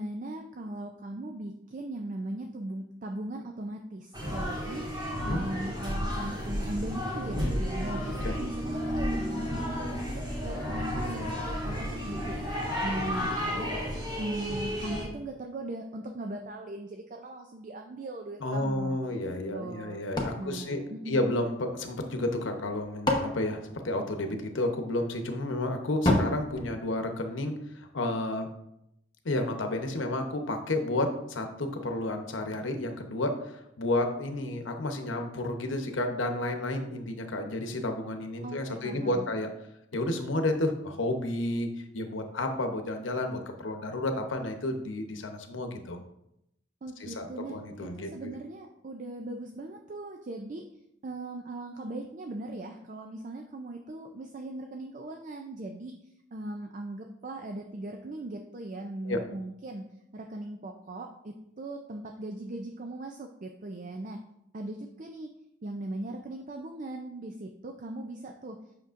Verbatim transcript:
Gimana kalau kamu bikin yang namanya tubung tabungan otomatis? Jadi, eee, kalau kamu punya Indomie aja gitu ya, jadi misalnya kamu punya Indomie nah, jadi, mmm, kamu itu nggak tergoda untuk ngebatalin, jadi karena langsung diambil duit kamu, Oh, iya iya gitu. iya iya. Aku sih Nah iya mhm. belum pe sempet juga tuh Kak kalau men apa ya, seperti auto debit gitu aku belum sih, cuma memang aku sekarang punya dua rekening, eee, yang notabene sih memang aku pakai buat satu keperluan sehari-hari, yang kedua buat ini, aku masih nyampur gitu sih Kak, dan lain-lain intinya Kak. Jadi si tabungan ini tuh yang Oke, satu ini buat heeh. kayak, ya udah semua deh tuh, hobi, ya buat apa, buat jalan-jalan, buat keperluan darurat apa, nah itu di di sana semua gitu. Oh Sisa gitu. Nah tabungan itu, itu gitu gitu. sebenarnya udah bagus banget tuh. Jadi, mmm, alangkah baiknya bener ya kalau misalnya kamu itu misahin rekening keuangan. Jadi, mmm, anggaplah ada tiga rekening gitu ya, Iya. m mungkin rekening pokok itu tempat gaji-gaji kamu masuk gitu ya. Nah ada juga nih yang namanya rekening tabungan, di situ kamu bisa tuh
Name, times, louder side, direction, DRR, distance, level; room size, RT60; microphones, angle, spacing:
voice 1, 0.0-12.5 12.8-13.8 14.2-19.2 19.5-20.0 20.4-21.3 38.4-39.3 46.8-50.6 51.0-55.9 56.3-59.8 60.1-64.2 64.5-65.3 65.6-68.6, right 1 dB, 40° right, 3 dB, 0.4 m, -39 dB
sound 1, 4.1-15.0, equal, 25° right, 1.7 m, -32 dB
voice 2, 5.1-5.4 8.2-8.4 18.4-28.5 29.2-39.5 39.9-46.0 47.0-48.3 59.0-59.2, left 1 dB, 85° left, 5 dB, 0.9 m, -31 dB
sound 2, 20.2-21.7 22.6-24.5 26.0-27.6, left 1 dB, 25° left, 0.9 m, -31 dB
8.1 x 6.0 x 2.5 m, 0.81 s
head